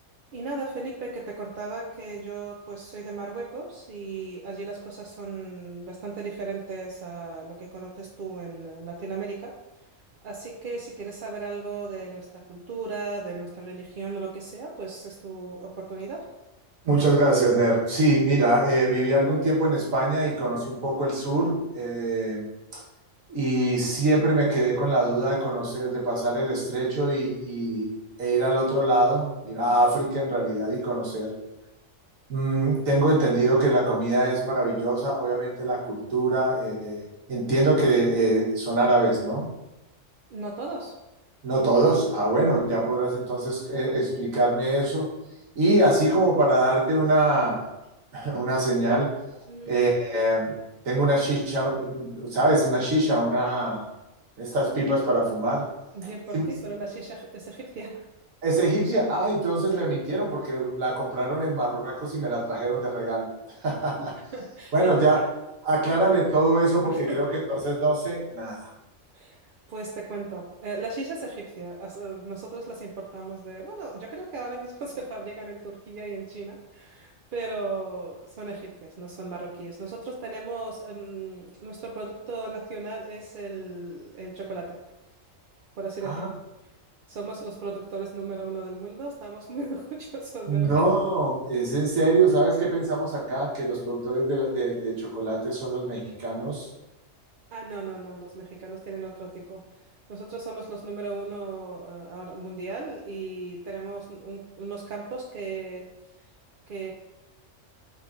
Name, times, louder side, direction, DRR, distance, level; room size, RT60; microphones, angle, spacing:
voice 1, 0.3-9.5 10.2-16.3 29.6-29.8 40.3-40.9 49.5-49.7 55.9-58.0 64.0-64.1 64.3-64.9 66.8-67.2 69.1-69.4 69.7-84.8 85.7-86.3 87.1-90.8 97.5-99.6 100.1-105.9 106.7-106.9, right 3 dB, 60° right, -2 dB, 0.5 m, -36 dB
voice 2, 16.8-22.8 23.3-27.9 28.2-31.3 32.3-37.0 37.3-39.5 41.4-45.1 45.5-47.6 48.1-49.1 49.6-50.5 50.8-53.8 54.4-55.7 56.3-56.4 58.4-63.3 63.6-64.1 64.7-65.2 65.6-68.7 86.0-86.3 90.5-96.7, right 2 dB, 90° right, -5 dB, 1.6 m, -23 dB
5.1 x 3.3 x 2.5 m, 0.96 s
omnidirectional pair, 1.4 m